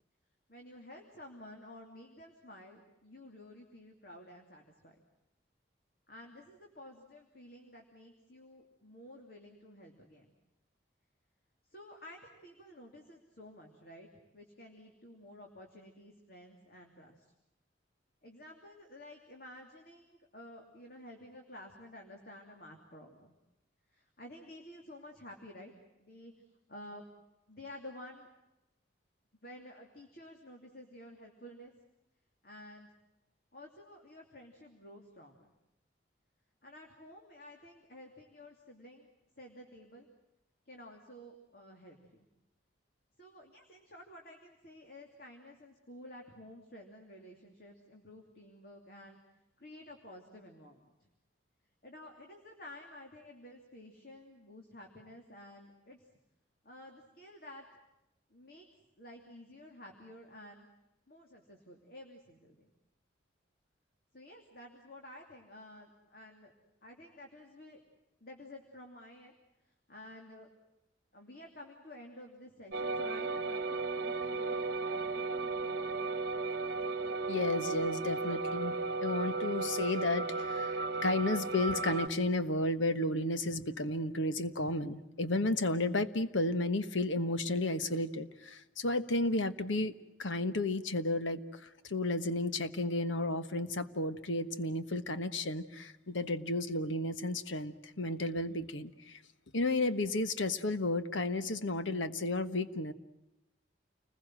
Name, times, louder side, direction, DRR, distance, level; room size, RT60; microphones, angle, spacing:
voice 1, 0.5-5.0 6.1-10.3 11.7-17.3 18.2-23.4 23.9-27.1 27.5-28.3 29.4-31.7 32.4-32.9 33.5-35.5 36.6-39.1 39.4-40.1 40.6-42.3 43.2-49.2 49.6-51.1 51.8-56.1 56.6-57.7 58.3-58.7 59.0-60.7 61.1-62.7 64.1-66.5 66.8-67.8 68.2-69.3 69.6-70.5 71.1-76.2 80.7-80.8, left 1 dB, 50° left, 1 dB, 2.9 m, -52 dB
sound 1, 72.7-82.1, right 3 dB, 55° right, 1.3 m, -35 dB
voice 2, 77.3-89.9 90.2-91.4 91.8-99.2 99.5-102.9, left 2 dB, 80° left, 11 dB, 1.3 m, -33 dB
29.5 x 21.0 x 7.7 m, 0.94 s
head